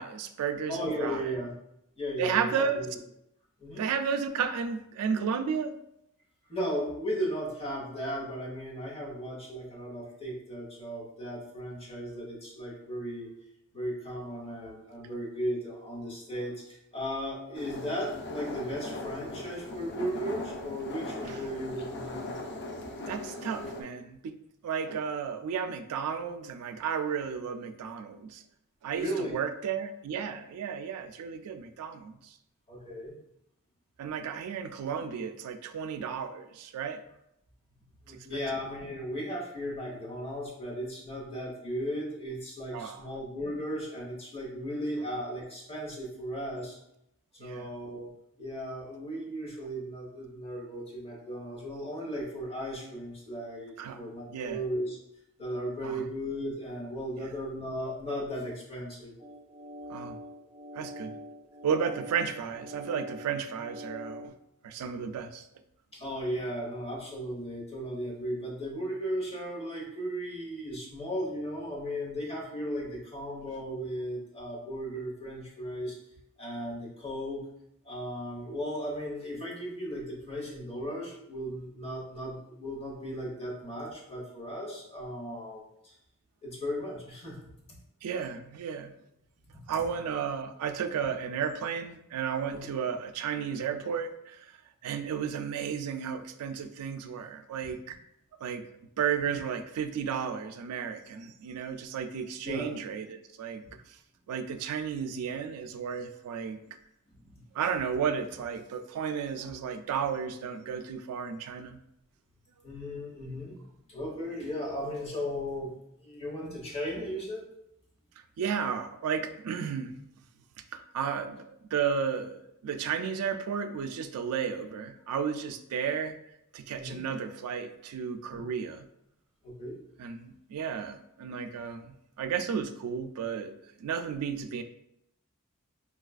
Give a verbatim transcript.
Aspergers Oh and yeah, yeah, fries. yeah, yeah, They yeah. have those. Exactly. They Mhm. have those in Co- in, in Colombia. No, we do not have that, but I mean, I have watched like a lot of TikToks of that franchise that it's like very, very common and, and very good on the states. Uh, is that like the best franchise for burgers, or which one will you recommend? That's tough, man. Be- like uh, we have McDonald's, and like I really love McDonald's. I used to Really? work there. Yeah, yeah, yeah. It's really good, McDonald's. Okay. And like I hear in Colombia, it's like twenty dollars, right? It's Yeah, I expensive. mean, we have here McDonald's, but it's not that good. It's like Oh, small burgers, and it's like really uh, like expensive for us. yeah. So yeah, we usually not never go to McDonald's. Well, only like for ice creams, like for Yeah. McFlurries, that are very Um. good, and well, that Yeah. are not not that expensive. Um. That's good. What about the French fries? I feel like the French fries are uh, are some of the best. Oh yeah, no, absolutely, totally agree. But the burgers are like pretty small, you know. I mean, they have here like the combo with uh, burger, French fries, and the Coke. Um, well, I mean, if I give you like the price in dollars, will not not will not be like that much, but for us, um, it's very much. Yeah, yeah. I went. Uh, I took a, an airplane and I went to a, a Chinese airport, and it was amazing how expensive things were. Like, like burgers were like fifty dollars American. You know, just like the Yeah. exchange rate is like, like the Chinese yen is worth like I don't know what it's like, but point is, is like dollars don't go too far in China. Mm-hmm. Okay. Yeah. I mean, so you went to China, you said? Yeah, like uh, the the Chinese airport was just a layover. I was just there to catch Mm-hmm. another flight to Korea, Okay. and yeah, and like uh, I guess it was cool, but nothing beats being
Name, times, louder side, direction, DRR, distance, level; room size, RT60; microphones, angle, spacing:
voice 1, 0.0-1.2 2.2-2.9 3.8-5.8 21.2-21.4 23.1-24.4 24.6-28.4 28.8-32.4 34.0-37.0 38.1-38.5 42.7-43.1 47.4-47.7 53.8-54.0 54.3-54.6 55.8-56.0 57.2-57.3 59.9-60.2 60.8-61.1 61.6-64.3 64.6-65.5 88.0-88.9 89.7-94.6 94.8-98.0 98.4-98.6 99.0-103.6 103.9-104.0 104.3-106.6 107.5-111.8 118.4-120.0 120.7-126.2 126.5-128.9 130.0-133.5 133.8-134.6, right 7 dB, 70° right, 9 dB, 0.3 m, -33 dB
voice 2, 0.7-1.5 2.0-2.8 3.6-3.8 6.5-13.3 13.7-22.4 28.9-29.3 32.7-33.1 37.8-46.8 47.3-48.1 48.4-55.0 55.4-59.1 65.9-76.0 76.4-77.4 77.8-86.0 86.4-87.4 92.5-92.7 102.4-102.7 107.1-107.4 112.6-113.6 113.9-115.7 116.0-117.5 126.8-127.0 128.3-128.4 129.4-129.8, equal, 25° left, -4 dB, 1.0 m, -36 dB
sound 1, 17.5-23.8, left 2 dB, 50° left, 0.4 m, -39 dB
sound 2, 59.2-64.3, equal, 15° right, 1.0 m, -44 dB
4.5 x 2.4 x 2.3 m, 0.80 s
head